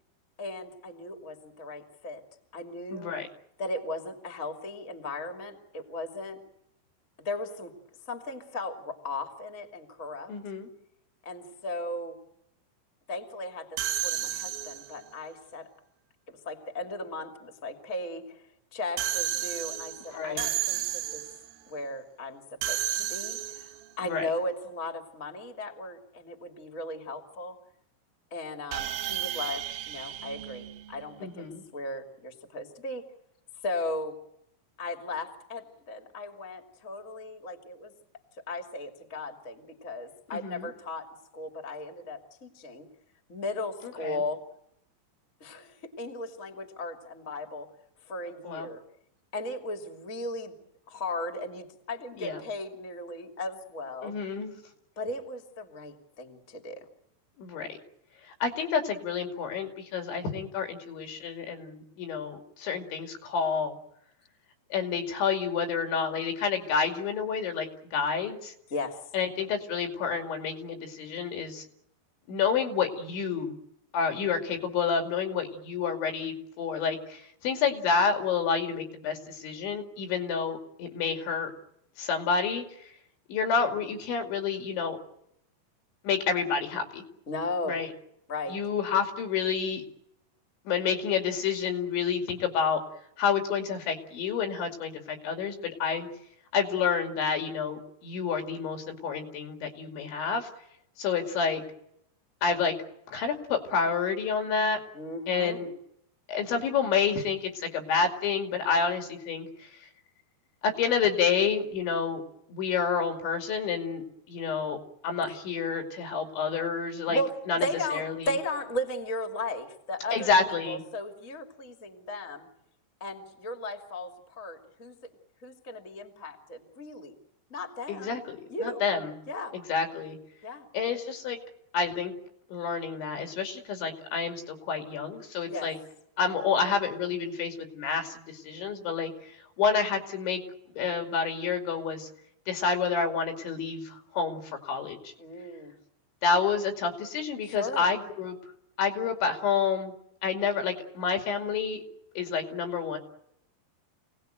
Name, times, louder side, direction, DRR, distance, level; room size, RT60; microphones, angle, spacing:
voice 1, 0.4-2.2 2.5-3.1 3.6-6.4 7.2-7.7 8.1-10.3 11.2-12.2 13.1-15.7 16.3-18.4 18.7-21.2 21.7-22.8 23.1-27.6 28.3-31.3 31.7-33.1 33.6-34.2 34.8-37.9 38.5-41.1 41.3-42.9 43.3-44.4 45.4-47.7 48.0-48.8 49.3-50.6 50.9-54.1 55.0-56.8 68.7-69.1 87.3-87.8 88.3-88.6 104.9-105.6 117.1-120.3 120.7-122.5 123.0-125.0 125.4-127.2 127.5-128.2 128.5-128.8 129.3-129.5 130.4-130.7 135.4-135.7 145.2-145.7 147.5-147.9, left 2 dB, 25° left, 4 dB, 2.1 m, -36 dB
voice 2, 2.9-3.3 10.3-10.7 20.1-20.4 24.1-24.2 31.2-31.6 40.3-40.7 43.8-44.2 48.4-48.7 52.2-52.4 54.0-54.5 57.4-57.7 58.2-63.8 64.7-68.5 69.1-71.6 72.3-73.6 73.9-81.5 82.0-82.9 83.3-85.0 86.0-87.0 87.7-87.9 88.5-89.8 90.7-92.8 93.2-96.1 96.5-100.5 101.0-101.6 102.4-102.8 103.1-104.8 105.3-105.7 106.3-109.9 110.6-112.2 112.5-114.8 115.0-117.2 117.5-118.3 120.1-120.8 127.9-128.2 128.6-129.2 129.5-130.2 130.7-131.4 131.7-132.1 132.5-135.8 136.2-140.4 140.8-142.1 142.5-145.1 146.2-148.4 148.8-149.9 150.2-151.8 152.2-153.0, left 6 dB, 80° left, 4 dB, 4.8 m, -29 dB
sound 1, 13.8-15.0 19.0-21.5 22.6-23.9 28.7-31.3, right 11 dB, 70° right, 2.6 m, -32 dB
27.5 x 18.5 x 9.1 m, 0.78 s
omnidirectional pair, 5.2 m